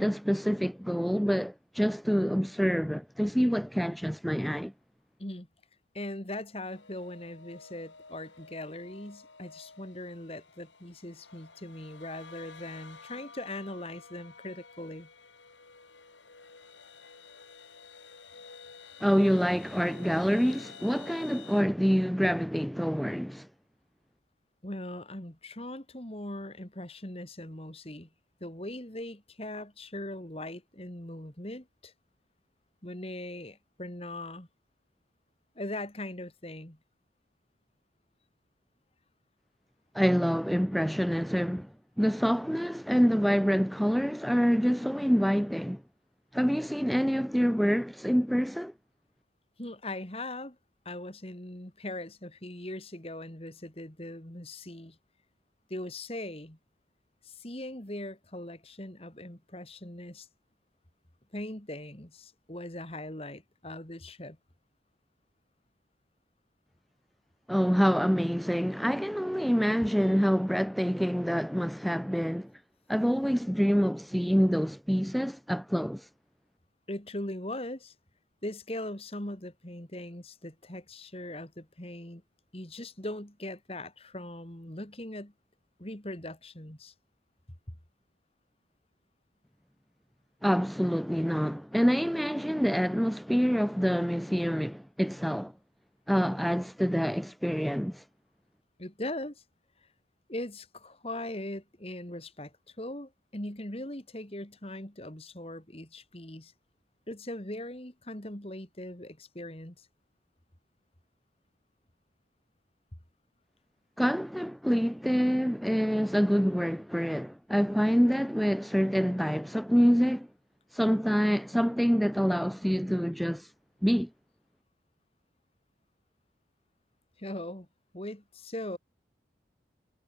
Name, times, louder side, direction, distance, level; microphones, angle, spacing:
voice 1, 0.0-4.7 19.0-23.5 39.9-45.8 46.3-48.7 67.5-72.5 72.9-76.1 90.4-95.5 96.1-98.0 114.0-120.3 120.7-123.5 123.8-124.1, equal, ahead, 1.4 m, -26 dB
voice 2, 5.9-15.1 24.6-28.1 28.4-31.9 32.8-34.5 35.5-36.8 49.6-50.6 50.8-55.0 55.7-56.6 57.2-60.3 61.3-64.4 76.9-77.9 78.4-82.2 82.5-85.3 85.8-86.9 98.8-99.4 100.3-106.5 107.1-109.9 127.2-127.7 127.9-128.8, left 1 dB, 30° left, 2.9 m, -40 dB
sound 1, 6.7-21.6, left 5 dB, 90° left, 5.7 m, -51 dB
head